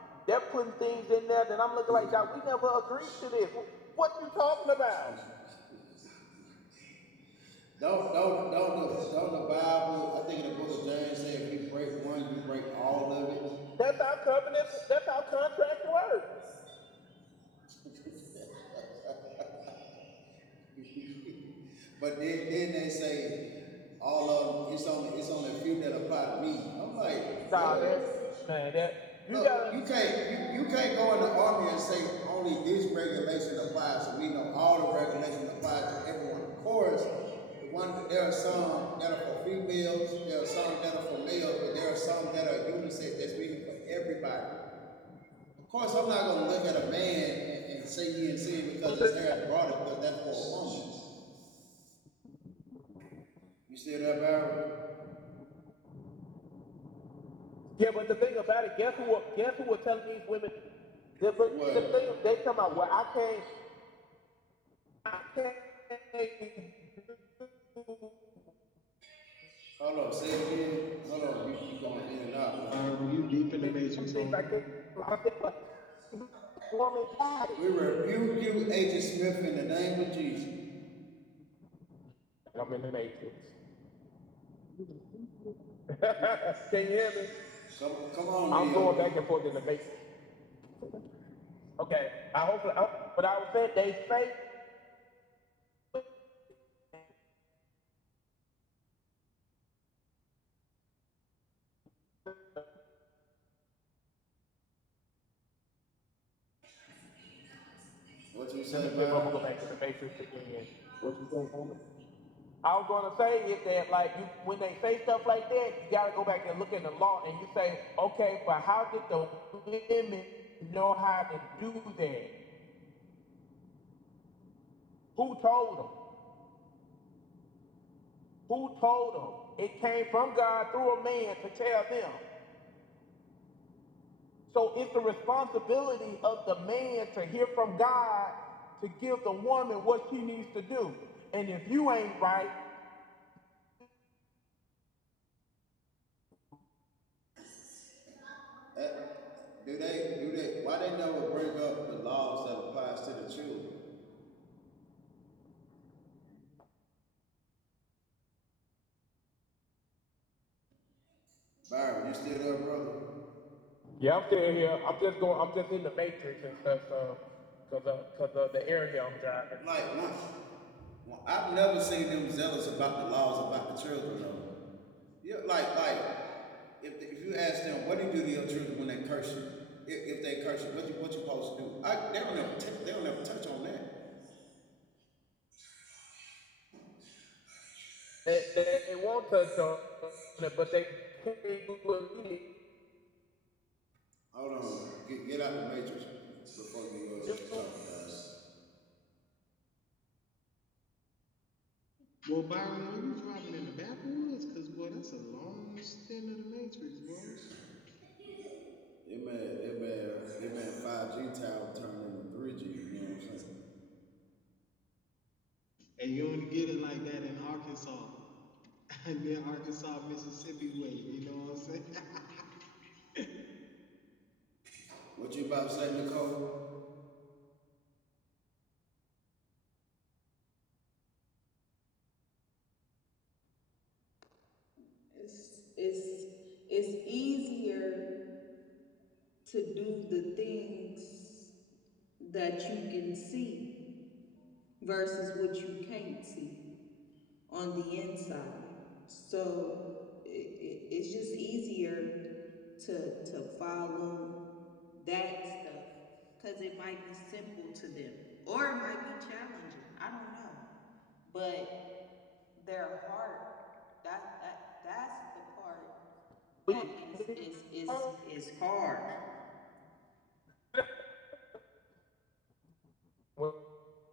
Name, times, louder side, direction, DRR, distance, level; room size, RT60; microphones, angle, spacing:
voice 1, 0.3-3.6 4.0-5.1 13.8-16.2 22.5-22.6 27.5-28.0 28.4-28.9 29.3-29.7 45.1-45.2 48.8-49.1 53.1-53.2 55.0-55.4 55.9-60.5 61.2-61.5 61.9-63.4 65.0-65.5 65.9-66.7 67.9-68.0 73.6-73.7 74.1-74.6 75.0-75.5 76.1-76.3 76.7-77.6 82.5-83.5 84.8-85.5 85.9-87.3 88.5-89.8 90.8-91.1 91.5-92.9 93.2-94.3 95.9-96.0 96.9-97.0 102.3-102.6 108.7-109.5 109.8-110.7 111.0-111.8 112.6-120.2 120.6-122.3 125.2-125.9 128.5-132.2 134.5-138.3 138.8-141.0 141.3-142.5 163.9-167.2 167.7-169.9 188.3-190.1 190.4-190.9 191.2-192.4 197.3-197.6 266.7-266.9 267.3-267.4 267.9-268.1 270.7-270.9 273.4-273.6, left 3 dB, 25° left, 9 dB, 0.8 m, -32 dB
voice 2, 6.0-6.5 6.7-7.0 7.4-13.6 16.7-16.8 18.0-20.1 20.8-23.7 24.0-28.0 29.3-44.6 45.7-51.1 53.7-54.7 59.0-59.1 61.5-61.9 69.0-72.9 76.3-76.8 77.6-80.5 87.0-87.2 87.6-89.0 106.6-107.8 108.1-109.8 110.2-110.3 110.6-111.2 147.4-153.8 161.6-163.0 166.5-166.7 167.1-167.2 169.6-170.3 170.8-174.5 175.2-176.4 176.8-179.5 179.9-183.8 185.6-186.4 186.7-188.4 190.2-190.5 194.3-196.0 196.5-198.4 207.2-207.7 208.2-208.8 209.0-213.4 224.7-226.4, right 3 dB, 70° right, 0 dB, 4.4 m, -34 dB
voice 3, 72.7-74.5 202.2-207.4 216.0-218.1 218.9-223.3, left 3 dB, 45° left, 2 dB, 3.3 m, -38 dB
voice 4, 234.8-235.5 235.8-236.1 236.7-238.1 239.5-241.4 242.2-243.6 244.8-246.5 247.5-248.7 249.1-249.8 250.3-252.1 252.8-254.3 255.0-255.9 256.4-260.6 261.3-261.7 262.6-263.4 264.0-264.6 264.8-265.9 266.7-267.0 267.4-267.9 268.2-269.2, left 5 dB, 85° left, 1 dB, 3.7 m, -39 dB
28.5 x 21.5 x 7.7 m, 2.2 s
cardioid pair, 95°, 20 cm